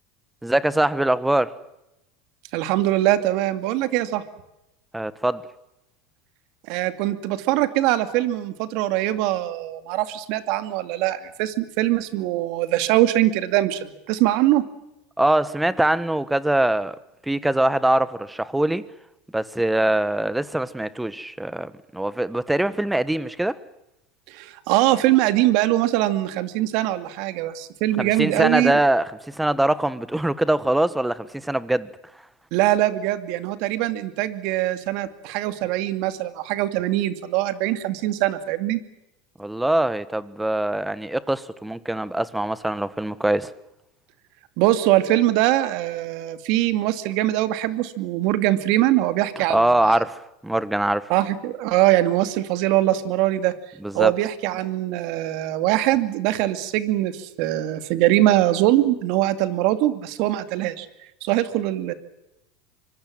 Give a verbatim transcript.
ازيك يا صاحبي؟ الاخبار؟ الحمد لله تمام. بقول لك ايه يا صاحبي؟ آه، اتفضل. آه كنت بتفرج كده على فيلم من فترة قريبة. معرفش سمعت عنه ولا لا. فيلم فيلم اسمه ذا شاوشنك ريدمشن، تسمع عنه؟ اه، سمعت عنه كذا. في كذا واحد اعرف رشحولي. بس آه لسه ما سمعتوش. آه هو في... تقريبا فيلم قديم، مش كده؟ اه فيلم قديم بقاله مثلا خمسين سنة ولا حاجة، بس فيلم خمسين جامد سنة قوي. ده خمسين سنة ده رقم بتقوله كده وخلاص، ولا خمسين سنة بجد؟ لا لا بجد، يعني هو تقريبا انتاج آه، سنة حاجة وسبعين مثلا او حاجة وثمانين، فاللي هو أربعين خمسين سنة، فاهمني؟ والله طب، آه يعني ايه قصته؟ ممكن ابقى اسمع مثلا لو فيلم كويس. بص، هو الفيلم ده آه فيه ممثل جامد قوي بحبه اسمه مورجان فريمان. هو بيحكي عن اه، عارف مورجان، عارف. اه اه يعني ممثل فظيع والله، اسمراني ده. هو بالظبط. بيحكي عن آه، واحد دخل السجن في آه، في جريمة ظلم، ان هو قتل مراته، بس هو ما قتلهاش. بس هو هيدخل ال...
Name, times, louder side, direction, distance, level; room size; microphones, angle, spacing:
voice 1, 0.4-1.6 4.9-5.4 15.2-16.9 17.3-18.9 19.3-23.6 28.0-31.9 39.4-43.5 49.5-51.1 53.8-54.1, right 1 dB, 5° right, 1.4 m, -23 dB
voice 2, 2.5-4.2 6.7-14.6 24.3-28.7 32.5-38.8 44.6-50.0 51.1-53.5 53.9-60.9 61.2-61.9, right 15 dB, 65° right, 2.4 m, -22 dB
25.0 x 23.0 x 7.6 m
hypercardioid pair, 100°, 0 cm